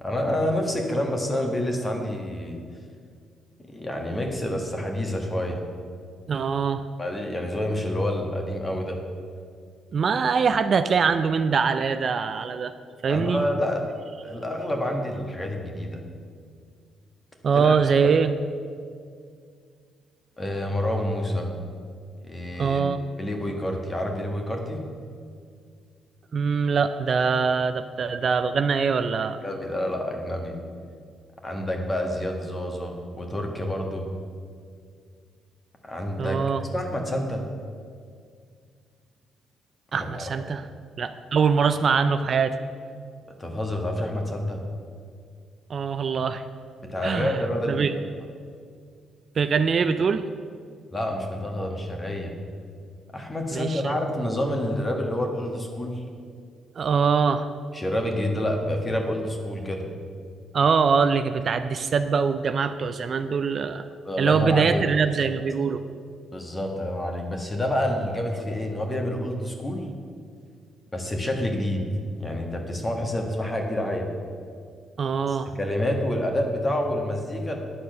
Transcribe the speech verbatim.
انا نفس الكلام، بس انا البلاي ليست عندي يعني ميكس بس حديثة شوية. اه. بعدين يعني ذوقي مش اللي هو القديم قوي ده. ما اي حد هتلاقي عنده من ده على ده على ده، انا فاهمني؟ لا، الاغلب عندي الحاجات الجديدة. اه، زي ايه؟ القديمة آه، مروان موسى، آه، اه. بيلي بوي كارتي. عارف بيلي بوي كارتي؟ امم لا، ده ده بتا- ده بغنى ايه ولا؟ أجنبي ده، لا لا أجنبي. عندك بقى زياد زوزو وتركي برضو. عندك اسمع اه. أحمد سانتا. احمد ولا سانتا؟ لا، اول مره اسمع عنه في حياتي. أنت بتهزر، ما تعرفش أحمد سانتا؟ اه والله. بتاع الراب ده ده الراجل. بي- بيغني ايه بتقول؟ لا مش بتهزر، مش شرقية. أحمد سانتا مش ده، عارف نظام الراب اللي هو الأولد سكول؟ اه. مش الراب الجديد ده، لا بقى في راب أولد سكول كده. اه. اه، اللي بتاع الدسات بقى والجماعه بتوع زمان دول، آه، اللي الله هو ينور بدايات عليك، الراب زي ما بالظبط. بيقولوا. بالظبط، الله ينور عليك. بس ده بقى الجامد في إيه؟ إن هو بيعمل أولد سكول بس بشكل جديد. يعني أنت بتسمعه تحس إنك بتسمع حاجة جديدة عادي. بس اه. الكلمات والاداء بتاعه والمزيكا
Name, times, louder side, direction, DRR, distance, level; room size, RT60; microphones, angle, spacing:
voice 1, 0.0-2.6 3.7-5.6 7.0-9.0 13.1-13.8 14.2-16.0 17.5-17.8 18.0-18.2 20.4-21.5 22.3-22.8 23.2-24.8 29.4-30.6 31.4-34.0 35.8-37.4 40.0-40.2 43.4-44.6 46.8-47.9 50.9-52.3 53.1-56.0 57.7-59.9 64.0-64.8 65.2-65.3 66.3-69.8 70.9-71.8 72.2-74.1 75.3-77.6, left 1 dB, 20° left, 2 dB, 1.4 m, -28 dB
voice 2, 6.3-6.9 9.9-12.7 13.0-13.4 17.4-18.3 22.6-23.0 26.3-29.4 36.2-36.6 39.9-40.7 41.0-42.6 45.7-46.4 47.0-47.4 47.7-48.0 49.4-50.2 53.5-54.0 56.8-57.5 60.5-63.9 64.2-65.8 75.0-75.5, right 5 dB, 50° right, 10 dB, 0.3 m, -23 dB
10.5 x 4.2 x 6.5 m, 2.1 s
cardioid pair, 90°, 0 cm